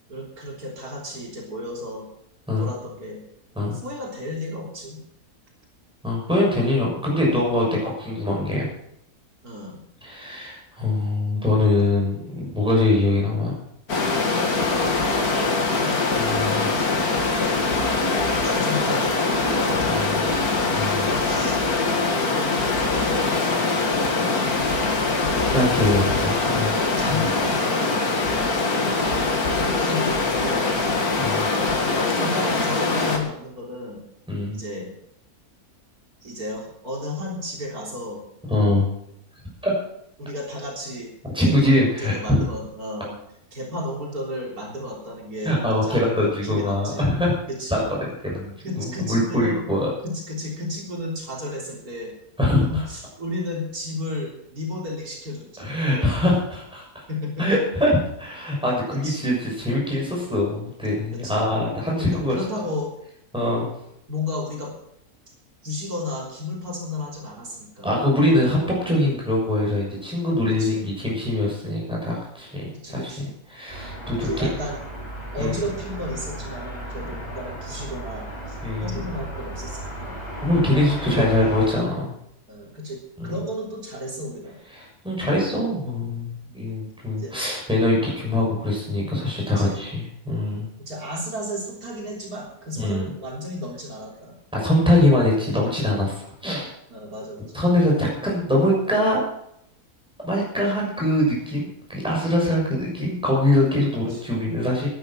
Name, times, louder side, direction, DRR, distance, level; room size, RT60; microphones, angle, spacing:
voice 1, 0.1-2.1 2.6-3.2 3.7-5.0 9.4-9.8 14.7-16.0 17.5-17.8 18.4-20.4 21.2-21.6 26.0-26.4 27.0-28.1 29.6-30.8 32.2-34.0 34.5-34.9 36.2-38.2 40.2-41.1 41.4-43.2 43.5-46.1 46.4-47.1 47.5-47.9 48.6-49.6 50.0-52.1 52.7-56.2 57.1-57.5 58.9-59.3 61.2-61.4 62.0-62.9 64.1-64.7 65.6-67.9 68.3-68.6 70.5-70.9 72.7-73.3 74.2-74.8 75.3-80.2 81.2-81.3 82.5-84.6 87.2-87.3 88.0-88.1 89.6-89.8 90.9-94.3 96.9-97.6 104.1-104.2, left 1 dB, 80° right, -2 dB, 4.1 m, -33 dB
voice 2, 6.0-8.6 10.0-13.5 16.2-16.7 19.8-20.2 20.7-21.1 25.5-26.7 27.1-27.2 31.2-31.5 34.3-34.6 38.5-38.9 39.6-39.7 41.3-42.4 45.4-47.3 47.7-48.1 48.3-49.9 52.4-52.7 55.6-57.0 57.4-57.9 58.2-62.4 63.3-63.7 67.8-68.6 68.8-73.1 73.5-74.5 75.4-75.6 78.6-79.0 80.4-82.0 83.2-83.4 84.7-90.7 92.7-93.1 94.5-96.7 97.5-99.2 100.2-104.9, left 1 dB, 5° right, -3 dB, 6.8 m, -23 dB
Stream, 13.9-33.2, left 3 dB, 75° left, 2.6 m, -22 dB
sound 1, 73.7-81.7, right 1 dB, 25° left, 5.4 m, -35 dB
12.0 x 10.5 x 7.8 m, 0.77 s
omnidirectional pair, 1.6 m